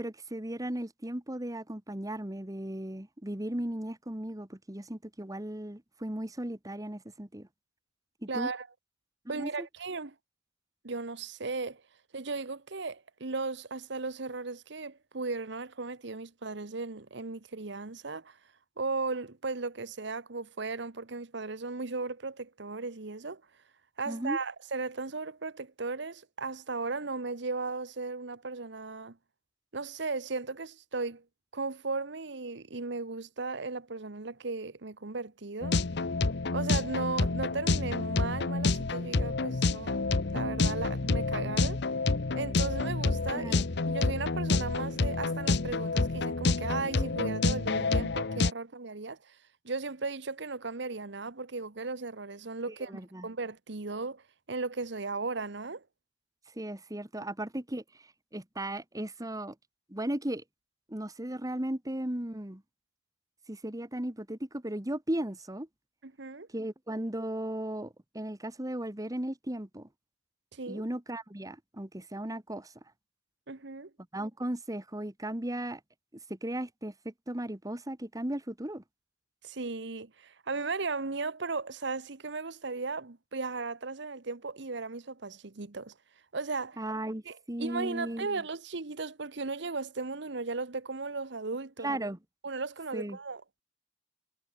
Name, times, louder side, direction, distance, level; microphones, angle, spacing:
voice 1, 0.0-7.5 8.2-8.5 9.3-9.7 24.1-24.4 43.4-43.7 52.9-53.3 56.6-57.8 58.3-59.6 59.9-60.4 60.9-62.6 63.5-65.7 66.5-69.9 70.7-72.7 74.1-75.8 76.3-78.8 86.8-87.2 87.5-88.4 91.8-92.2 92.9-93.2, right 1 dB, 20° right, 1.7 m, -36 dB
voice 2, 8.3-8.7 9.3-10.1 10.8-11.8 12.1-18.4 18.8-23.4 24.0-29.2 29.7-31.2 31.5-35.8 36.5-41.8 42.4-43.6 43.9-49.4 49.6-54.2 54.5-55.8 66.0-66.5 70.5-70.8 73.5-73.9 79.4-85.9 86.3-86.8 87.3-92.0 92.4-93.6, right 3 dB, 65° right, 1.2 m, -36 dB
sound 1, 35.6-48.5, left 3 dB, 65° left, 0.9 m, -28 dB
head